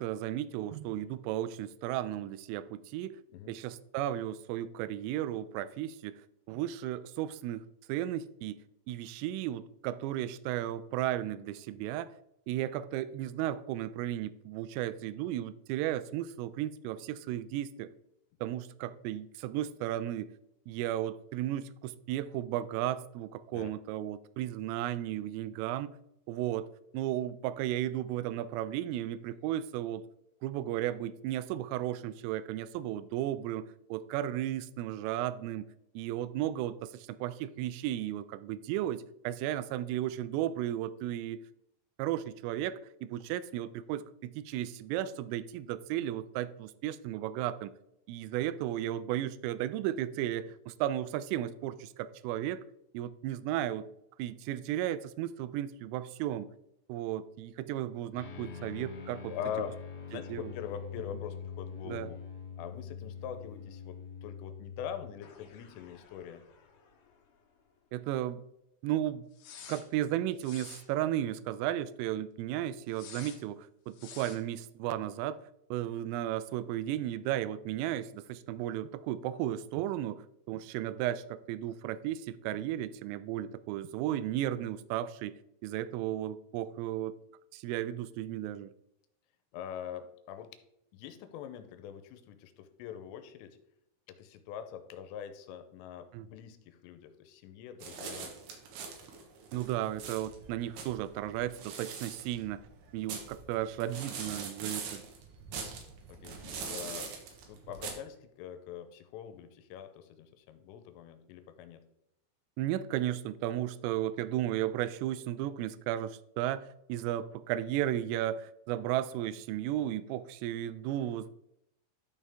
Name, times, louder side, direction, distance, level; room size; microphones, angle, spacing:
voice 1, 0.0-3.2 3.5-6.2 6.5-8.6 8.9-12.1 12.5-17.9 18.4-20.3 20.7-25.9 26.3-26.7 26.9-30.0 30.4-33.6 33.9-35.7 36.0-41.4 42.0-47.7 48.1-52.6 52.9-53.9 54.2-56.5 56.9-59.4 60.3-60.5 61.8-62.1 67.9-68.4 68.8-69.3 69.7-75.4 75.7-85.4 85.6-87.2 87.5-88.7 96.1-96.3 99.5-102.6 102.9-105.0 112.6-121.3, right 12 dB, 85° right, 3.2 m, -34 dB
sound 1, 58.2-67.3 67.6-67.7 69.4-69.8 70.4-70.9 72.9-73.4 73.9-74.4, left 7 dB, 70° left, 2.5 m, -45 dB
voice 2, 59.3-59.8 60.1-62.2 62.6-66.4 89.5-90.5 90.9-93.6 94.1-98.3 106.1-107.1 107.5-111.8, left 9 dB, 85° left, 3.3 m, -43 dB
sound 2, 97.8-107.9, right 5 dB, 70° right, 3.4 m, -43 dB
12.5 x 5.5 x 3.6 m
omnidirectional pair, 5.8 m